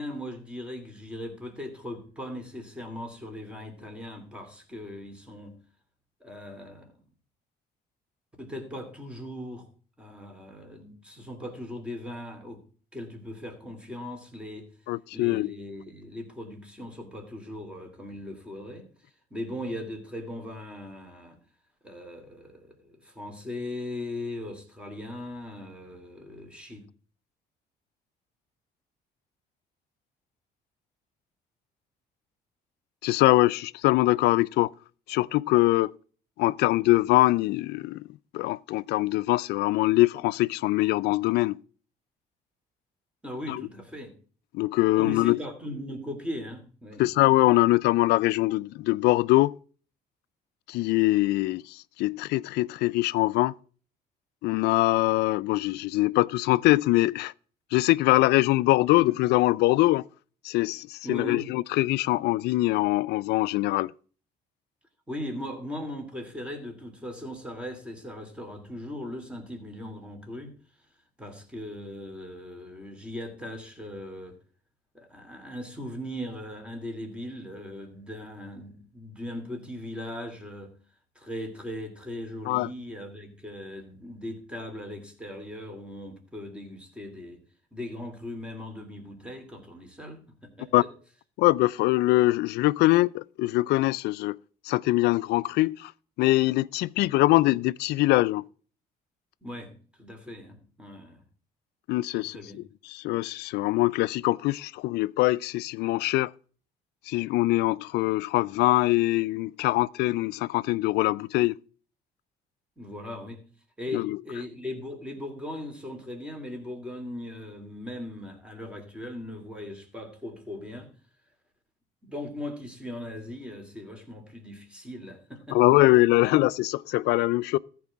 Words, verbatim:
Moi, je dirais que j'irais peut-être pas nécessairement sur les vins italiens parce qu'ils sont euh, peut-être pas toujours, euh, ce sont pas toujours des vins auxquels tu peux faire confiance. Les, Ok. les, les, les productions sont pas toujours euh, comme il le faudrait. Mais bon, il y a de très bons vins euh, français, australiens, euh, chi- C'est ça, ouais, je suis totalement d'accord avec toi. Surtout que en termes de vin, ni- euh, en, en termes de vin, c'est vraiment les Français qui sont le meilleur dans ce domaine. Ah oui, tout à fait. Donc euh, On on a essaie not- partout de nous copier, hein. c'est Oui. ça, ouais, on a notamment la région de, de Bordeaux qui est qui est très très très riche en vin. On a, bon, je, je les ai pas tous en tête, mais je sais que vers la région de Bordeaux, donc notamment le Bordeaux, hein, c'est c'est une Oui, oui. région très riche en, en vignes et en, en vin en général. Oui, moi, moi, mon préféré, de toute façon, ça reste et ça restera toujours le Saint-Émilion Grand Cru, parce que euh, j'y attache euh, un un souvenir euh, indélébile euh, d'un d'un petit village euh, très, très, très Ouais. joli, avec euh, des tables à l'extérieur où on peut déguster des, des grands crus, même en demi-bouteille, quand on est seul. Ouais, ouais, bah, faut- le, je je le connais, je le connais ce, ce Saint-Émilion de Grand Cru, mais il est typique vraiment des, des petits villages, hein. Ouais, tout à fait, hein. Ouais, Hum, C'est très, c'est- très bien. c'est- c'est- ouais, c'est- c'est vraiment un classique. En plus, je trouve il est pas excessivement cher. Si on est entre, je crois, vingt et une quarantaine ou une cinquantaine d'euros la bouteille. Voilà, oui. Et, Euh, et les, Bour- les Bourgognes sont très bien, mais les Bourgognes, euh, même à l'heure actuelle, ne voyagent pas trop, trop bien. Donc, moi qui suis en Asie, euh, c'est vachement plus difficile. Ah bah ouais, ouais, là, là, c'est sûr que c'est pas la même chose.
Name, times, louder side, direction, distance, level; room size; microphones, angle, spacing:
voice 1, 0.0-5.6 6.2-7.1 8.4-9.7 10.0-12.6 12.9-14.7 15.1-18.9 19.3-21.4 21.8-26.8 43.2-44.1 44.8-47.0 61.0-61.5 65.1-70.5 71.2-74.3 74.9-80.7 81.1-87.4 87.7-90.9 99.4-101.2 102.1-102.6 112.8-113.4 113.8-120.9 122.0-125.6, left 1 dB, 5° right, 2.8 m, -39 dB
voice 2, 14.9-15.6 33.0-34.7 35.1-35.9 36.4-38.0 38.3-41.6 43.5-43.7 44.5-45.4 47.0-49.5 50.7-53.5 54.4-57.3 57.7-60.0 60.4-63.9 82.5-82.7 90.7-90.8 91.4-94.4 94.6-95.9 96.2-98.4 101.9-102.4 102.9-106.3 107.1-111.6 113.9-114.2 125.5-127.6, left 18 dB, 80° left, 0.4 m, -23 dB
14.0 x 4.7 x 7.2 m
cardioid pair, 110°, 17 cm